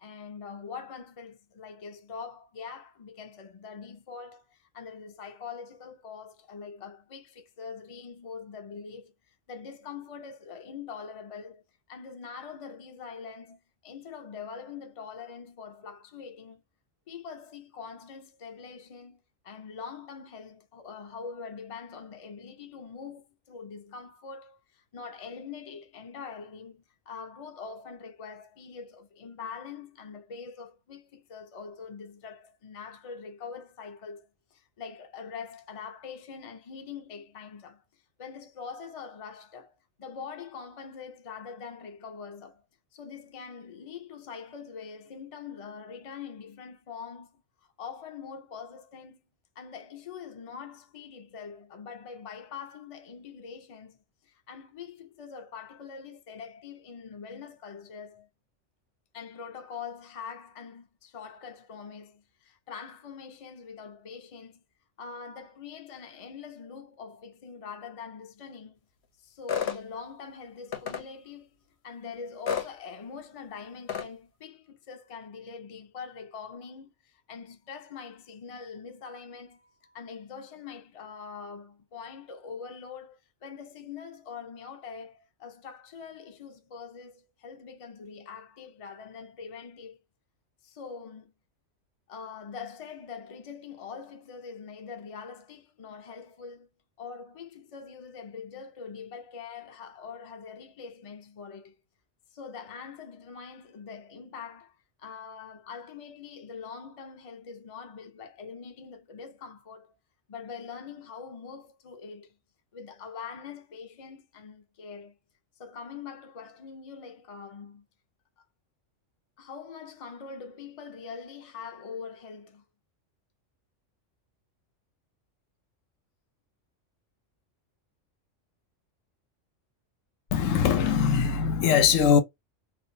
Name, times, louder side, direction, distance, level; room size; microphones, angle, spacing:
voice 1, 0.0-16.6 17.1-42.6 42.9-47.4 47.8-49.2 49.6-54.0 54.2-58.3 59.1-64.6 65.0-68.8 69.2-71.5 71.8-90.0 90.6-91.3 92.1-96.7 97.0-101.7 102.3-110.0 110.3-112.3 112.7-115.2 115.6-117.8 119.4-122.6, left 6 dB, 45° left, 0.4 m, -43 dB
sound 1, 69.5-69.8 70.7-71.0 72.5-72.7 73.9-74.1, left 7 dB, 65° left, 0.8 m, -30 dB
voice 2, 130.3-132.2, left 7 dB, 90° left, 1.0 m, -21 dB
2.5 x 2.2 x 2.6 m
omnidirectional pair, 1.3 m